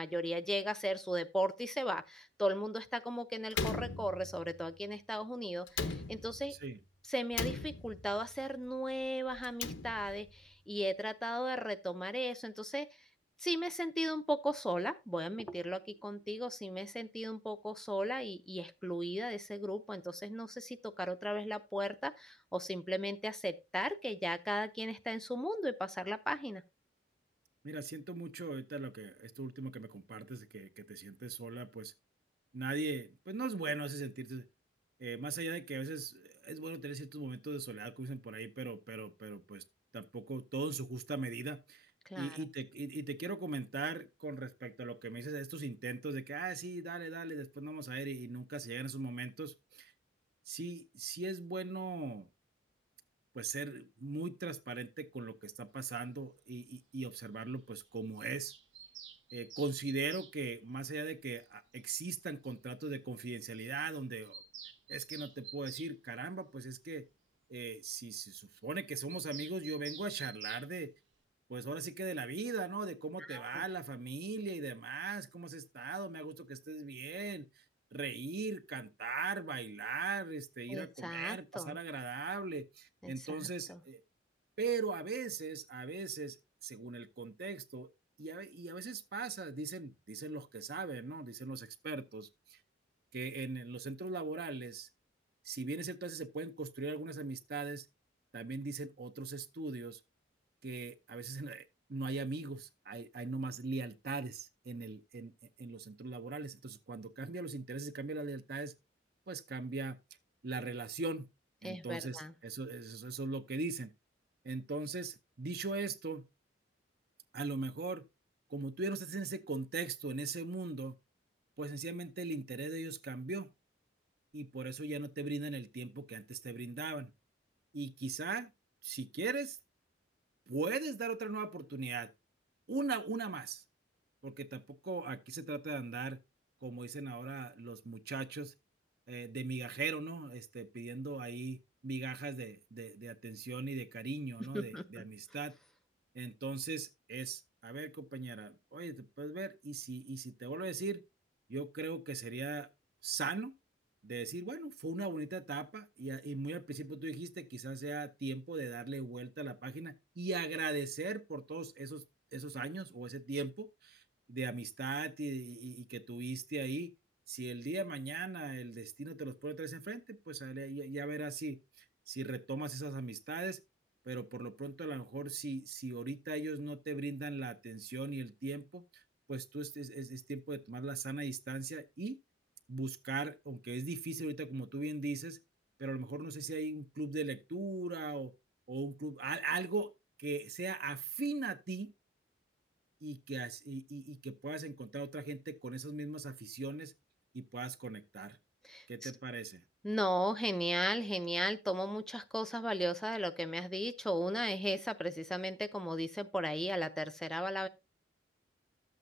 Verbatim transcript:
mayoría llega a hacer su deporte y se va. Todo el mundo está como que en el corre-corre, sobre todo aquí en Estados Unidos. Entonces, Sí, se me ha dificultado hacer nuevas amistades y he tratado de retomar eso. Entonces, sí me he sentido un poco sola, voy a admitirlo aquí contigo, sí me he sentido un poco sola y, y excluida de ese grupo. Entonces, no sé si tocar otra vez la puerta o simplemente aceptar que ya cada quien está en su mundo y pasar la página. mira, siento mucho ahorita lo que esto último que me compartes, de que que te sientes sola, pues, nadie pues, no es bueno ese sentirse, eh, más allá de que a veces es bueno tener ciertos momentos de soledad, como dicen por ahí, pero pero pero, pues, tampoco todo en su justa medida. Y y Claro, te y y te quiero comentar con respecto a lo que me dices de estos intentos de que: "Ah, sí, dale, dale, después nos vamos a ver", y y nunca se llegan esos momentos. Sí sí es bueno pues ser muy transparente con lo que está pasando y, y- y observarlo pues como es. Eh, considero que más allá de que ah, existan contratos de confidencialidad donde oh, es que no te puedo decir, caramba, pues es que eh, si se supone que somos amigos, yo vengo a charlar de, pues ahora sí que de la vida, ¿no? De cómo te va la familia y demás, cómo has estado, me ha gusto que estés bien, reír, cantar, bailar, este, ir a comer, pasar exacto, agradable. Entonces, exacto. eh, pero a veces, a veces, según el contexto, y a, ve- y a veces pasa, dicen, dicen los que saben, ¿no? Dicen los expertos, que en los centros laborales, si bien es cierto, a veces se pueden construir algunas amistades, también dicen otros estudios que a veces en la- no hay amigos, hay, hay nomás lealtades en, el, en, en en los centros laborales. Entonces, cuando cambian los intereses y cambian las lealtades, pues cambia la relación. Es Entonces, verdad. eso, eso, eso es lo que dicen. Entonces, dicho esto, a lo mejor, como tú ya no estás en ese contexto, en ese mundo, pues sencillamente el interés de ellos cambió y por eso ya no te brindan el tiempo que antes te brindaban. Y quizá, si quieres, puedes dar otra nueva oportunidad, una, una más, porque tampoco aquí se trata de andar, como dicen ahora los muchachos, eh, de migajero, ¿no? Este, pidiendo ahí migajas de, de, de atención y de cariño, ¿no? De, de amistad. Entonces es, a ver, compañera, oye, te puedes ver, y si, y si te vuelvo a decir, yo creo que sería sano de decir, bueno, fue una bonita etapa y, a- y muy al principio tú dijiste, quizás sea tiempo de darle vuelta a la página y agradecer por todos esos, esos años o ese tiempo de amistad y, y- y que tuviste ahí. Si el día de mañana el destino te los pone otra vez enfrente, pues ale- ya, ya verás si, si retomas esas amistades, pero por lo pronto a lo mejor si, si ahorita ellos no te brindan la atención y el tiempo, pues tú es, es es- es tiempo de tomar la sana distancia y buscar, aunque es difícil ahorita, como tú bien dices, pero a lo mejor no sé si hay un club de lectura o, o un club, a- algo que sea afín a ti y que, as- y, y- y que puedas encontrar otra gente con esas mismas aficiones y puedas conectar. ¿Qué te parece? No, genial, genial. Tomo muchas cosas valiosas de lo que me has dicho. Una es esa, precisamente como dice por ahí, a la tercera va la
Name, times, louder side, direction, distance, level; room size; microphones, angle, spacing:
voice 1, 0.0-6.5 7.1-12.9 13.4-26.6 42.1-42.4 73.3-73.6 80.7-81.8 83.0-83.1 83.4-83.8 111.6-112.3 144.5-145.1 198.6-199.1 199.8-207.7, equal, 5° left, 0.5 m, -36 dB
Slam, 3.5-4.6 5.7-6.6 7.3-8.2 9.3-10.3, left 4 dB, 85° left, 0.9 m, -39 dB
voice 2, 27.6-31.9 32.5-34.4 35.0-39.6 39.9-41.9 42.2-49.9 50.5-52.3 53.3-58.5 59.3-64.4 64.9-67.0 67.5-70.9 71.5-77.5 77.9-84.0 84.6-86.4 86.6-87.9 88.2-92.6 93.1-94.9 95.4-97.8 98.3-100.0 100.6-101.6 101.9-105.3 105.6-108.7 109.3-110.0 110.4-111.3 111.6-113.9 114.4-116.2 117.3-118.0 118.5-120.9 121.6-123.5 124.3-127.1 127.7-128.5 128.8-129.6 130.5-132.1 132.7-133.6 134.2-136.2 136.6-138.5 139.1-141.6 141.8-145.5 146.1-151.0 151.5-152.7 153.0-153.5 154.0-162.0 162.3-164.0 164.3-166.9 167.3-173.6 174.1-179.0 179.3-182.2 182.7-185.4 185.8-188.3 188.7-189.9 190.2-191.9 193.0-196.9 197.3-198.4 198.9-199.6, right 3 dB, 55° right, 0.7 m, -40 dB
Bird vocalization bird call bird song, 58.2-60.3 61.8-61.9 62.1-62.2 62.4-62.5 62.8-62.9 63.2-63.3 63.5-63.7 63.9-65.9 69.1-70.7, right 8 dB, 80° right, 1.2 m, -49 dB
12.0 x 7.8 x 2.7 m
head